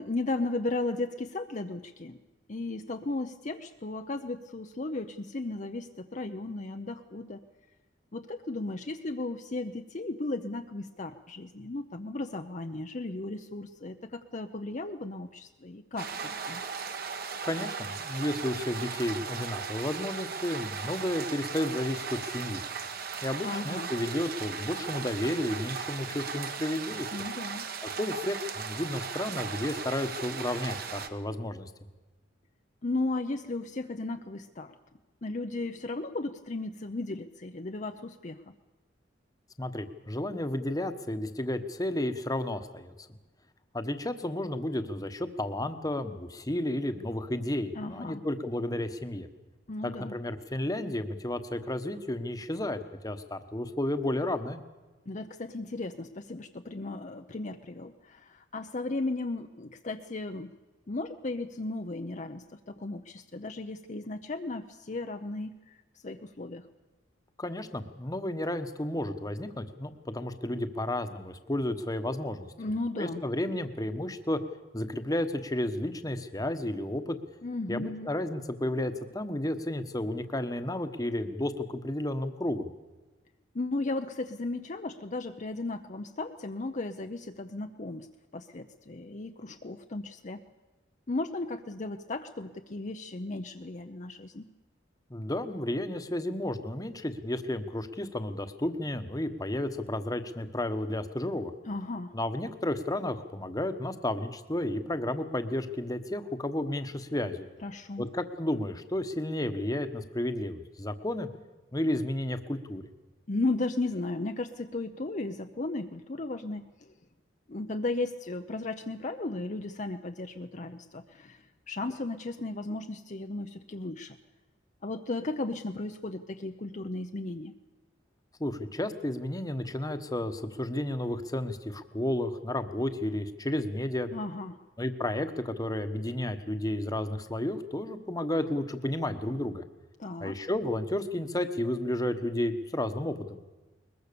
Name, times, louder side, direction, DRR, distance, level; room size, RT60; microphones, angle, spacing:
voice 1, 0.0-2.2 2.5-7.4 8.1-16.6 23.4-23.9 27.1-27.7 32.8-34.7 35.2-38.5 47.7-48.2 49.7-50.1 55.1-60.5 60.9-65.8 66.0-66.6 72.6-73.2 77.4-78.1 83.5-88.1 88.3-90.4 91.1-94.4 101.6-102.1 107.6-108.1 113.3-116.9 117.5-124.2 124.8-127.5 134.1-134.6 140.0-140.3, left 2 dB, 40° left, 6 dB, 0.7 m, -35 dB
sound 1, 16.0-31.1, right 5 dB, 50° right, 1.5 m, -37 dB
voice 2, 17.4-22.6 23.2-27.1 28.0-31.7 39.6-42.9 43.7-49.3 49.8-54.6 67.4-72.5 73.0-74.4 74.7-77.2 77.7-82.7 95.1-101.5 102.1-107.5 108.0-111.3 111.7-112.8 128.4-134.1 134.8-139.6 140.2-143.4, left 1 dB, 20° left, 9 dB, 1.2 m, -32 dB
21.5 x 21.5 x 6.9 m, 1.2 s
head